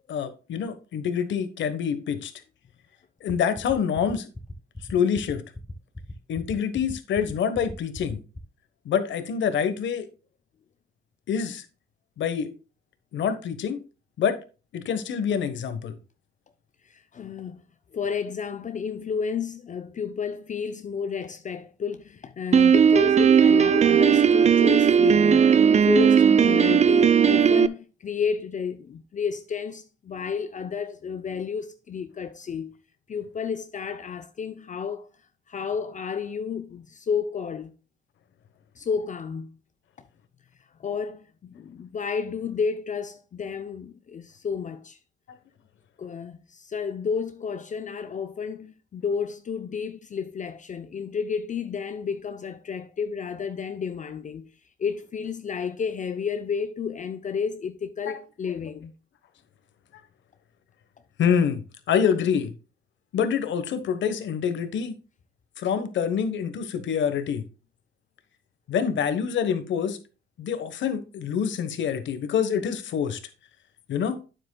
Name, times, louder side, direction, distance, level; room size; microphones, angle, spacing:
voice 1, 0.1-2.3 3.2-4.3 4.9-5.4 6.3-8.2 8.8-10.1 11.3-11.6 12.2-12.5 13.1-13.8 14.2-14.4 14.7-16.0 58.1-58.2 61.2-62.5 63.1-65.0 65.6-67.4 68.7-70.0 70.4-73.2 73.9-74.2, left 7 dB, 70° left, 1.1 m, -26 dB
sound 1, 3.3-8.4, left 2 dB, 10° left, 0.9 m, -38 dB
voice 2, 16.8-25.5 25.8-32.7 33.1-35.1 35.5-37.7 38.7-39.6 40.8-45.0 46.0-54.5 54.8-58.9, left 6 dB, 40° left, 0.6 m, -31 dB
Piano, 22.5-27.7, right 7 dB, 35° right, 0.5 m, -17 dB
9.0 x 7.6 x 2.3 m
cardioid pair, 90°, 20 cm